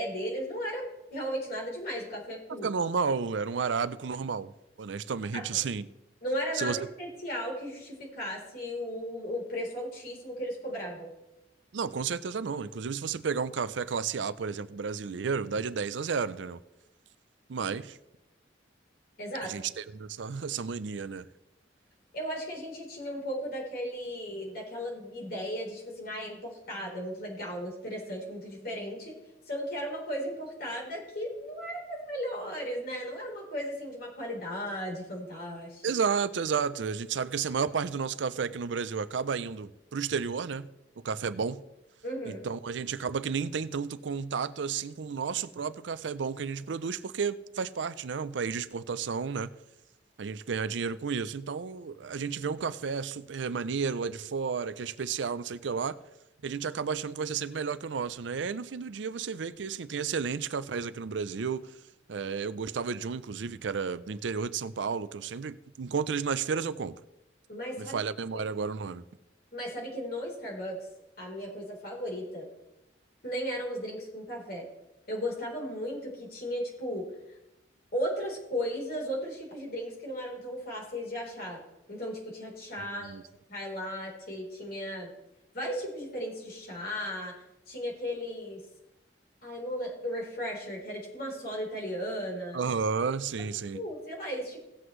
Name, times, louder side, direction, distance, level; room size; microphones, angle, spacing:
voice 1, 0.0-2.7 5.3-5.6 6.2-11.1 19.2-19.5 22.1-29.1 29.5-35.8 42.0-42.4 67.5-68.0 69.5-70.9 71.2-72.5 73.2-74.7 75.1-77.1 77.9-81.6 81.9-83.2 83.5-85.1 85.5-87.3 87.7-88.6 89.4-92.6 93.7-94.6, equal, 55° left, 3.9 m, -36 dB
voice 2, 2.6-4.5 4.8-5.9 6.5-6.8 11.7-16.6 17.5-18.0 19.4-21.3 35.8-40.7 41.0-41.6 42.2-49.5 50.2-56.0 56.4-61.7 62.1-66.9 67.8-69.0 82.9-83.2 92.5-93.8, right 5 dB, 75° right, 0.5 m, -32 dB
17.5 x 7.8 x 3.2 m
head